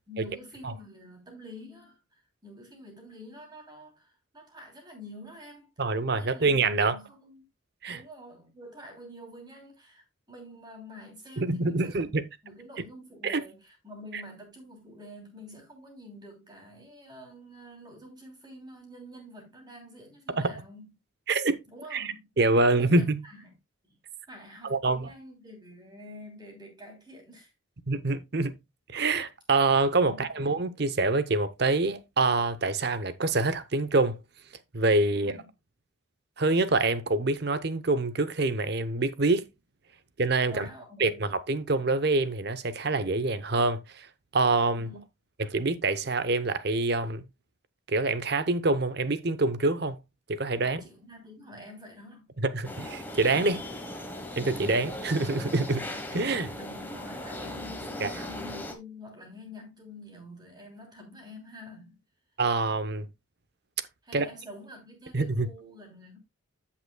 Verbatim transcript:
Nhiều trẻ, Nhiều cái đúng phim hông? về tâm lý á, nhiều cái phim về tâm lý nó nó nó nó thoại rất là nhiều đó em. Rồi, đúng rồi, nó chuyên ngành nữa. Không đúng rồi, vừa thoại vừa nhiều vừa nhanh. Mình mà mải xem thì mình sẽ không được cái nội dung phụ đề, mà mình mải tập trung vào phụ đề thì mình sẽ không có nhìn được cái, ơ, ơ, nội dung trên phim, ơ, nhân nhân vật nó đang diễn như thế nào, đúng không? Dạ vâng. Nên là phải phải học tiếng Anh để để để cải thiện. Ờ, có một cái em muốn chia sẻ với chị một tí, ờ, tại sao em lại có sở thích học tiếng Trung? Vì Ừm. thứ nhất là em cũng biết nói tiếng Trung trước khi mà em biết viết, cho nên em cảm Wow! việc mà học tiếng Trung đối với em thì nó sẽ khá là dễ dàng hơn. Ờm, Ừm. và chị biết tại sao em lại, ờm, kiểu là, em khá tiếng Trung hông? Em biết tiếng Trung trước hông? Chị có thể đoán. Chị cũng đang tính hỏi em vậy đó. Chị đoán đi, em cho chị đoán. Em tính hỏi là em sẽ Dạ. đọc truyện Trung hoặc là nghe nhạc Trung nhiều rồi em nó thấm vào em ha? Ờm, Hay cái là đó em sống ở cái cái cái khu gần gần?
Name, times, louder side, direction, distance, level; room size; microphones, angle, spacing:
voice 1, 0.1-5.7 6.1-7.5 7.9-12.1 12.4-20.9 21.7-22.3 22.6-23.5 23.8-24.0 24.3-27.5 30.1-30.2 35.1-35.5 40.5-41.3 44.8-45.0 50.6-52.3 56.5-62.0 64.0-66.2, left 1 dB, 20° right, 3.0 m, -47 dB
voice 2, 5.8-6.9 7.8-8.0 11.4-12.2 13.2-13.4 21.3-21.6 21.9-23.2 24.6-25.1 27.9-28.5 28.9-34.2 34.7-35.3 36.4-39.5 40.2-40.6 41.0-44.1 44.3-44.9 45.4-47.2 47.9-50.0 50.3-50.8 52.4-53.6 54.4-55.8 56.1-56.5 58.0-58.1 62.4-63.1 64.1-64.3 65.1-65.5, right 3 dB, 50° right, 0.7 m, -26 dB
sound 1, 52.6-58.7, left 1 dB, 10° left, 1.1 m, -38 dB
14.5 x 5.7 x 2.2 m
head